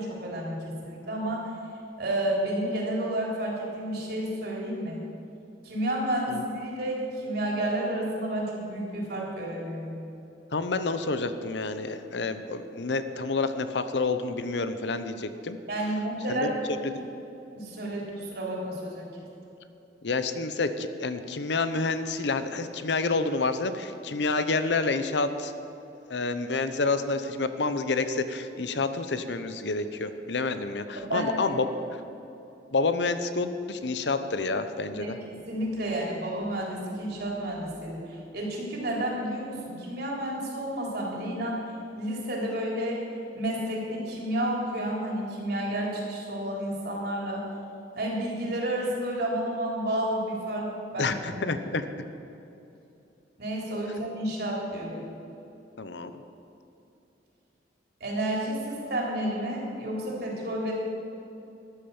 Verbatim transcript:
çok önemli kesinlikle ama e, benim genel olarak fark ettiğim bir şey söyleyeyim mi? Kimya Hı. mühendisliğiyle kimyagerler arasında ben çok büyük bir fark göremiyorum. Tam ben de onu soracaktım yani. Ee, ne tam olarak ne farklar olduğunu bilmiyorum falan diyecektim. Yani Senden mesela söyle. söyle, kusura bakma sözünü kestim. Ya şimdi mesela ki- yani kimya mühendisiyle hadi hadi kimyager olduğunu varsayalım. Kimyagerlerle inşaat e, mühendisler arasında bir seçim yapmamız gerekse inşaatı mı seçmemiz gerekiyor? Bilemedim ya. Ama Ben ama bab- baba mühendislik olduğu için inşaattır ya bence Ya de. kesinlikle yani babam mühendislik, inşaat mühendisiydi. Ya çünkü neden biliyor musun? Kimya mühendisi olmasam bile inan lisede böyle meslekte kimya okuyan hani kimyager çıkışlı olan insanlarla yani bilgileri arasında öyle aman aman wow bir fark ben görüyorum. Neyse o yüzden inşaat diyorum. Tamam. Enerji sistemleri mi yoksa petrol ve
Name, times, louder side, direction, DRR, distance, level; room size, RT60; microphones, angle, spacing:
voice 1, 0.0-1.5 2.0-5.0 5.6-9.9 15.7-16.5 17.5-19.1 31.0-31.6 35.0-41.6 42.0-43.0 43.3-47.4 48.0-51.4 53.4-55.0 58.0-60.7, right 1 dB, 60° right, -3 dB, 3.6 m, -31 dB
voice 2, 10.5-15.6 16.3-16.5 16.8-16.9 20.0-25.5 26.1-31.7 32.7-35.2 51.0-51.8 55.8-56.1, left 3 dB, 75° left, 10 dB, 0.8 m, -28 dB
13.5 x 10.0 x 7.2 m, 2.8 s
head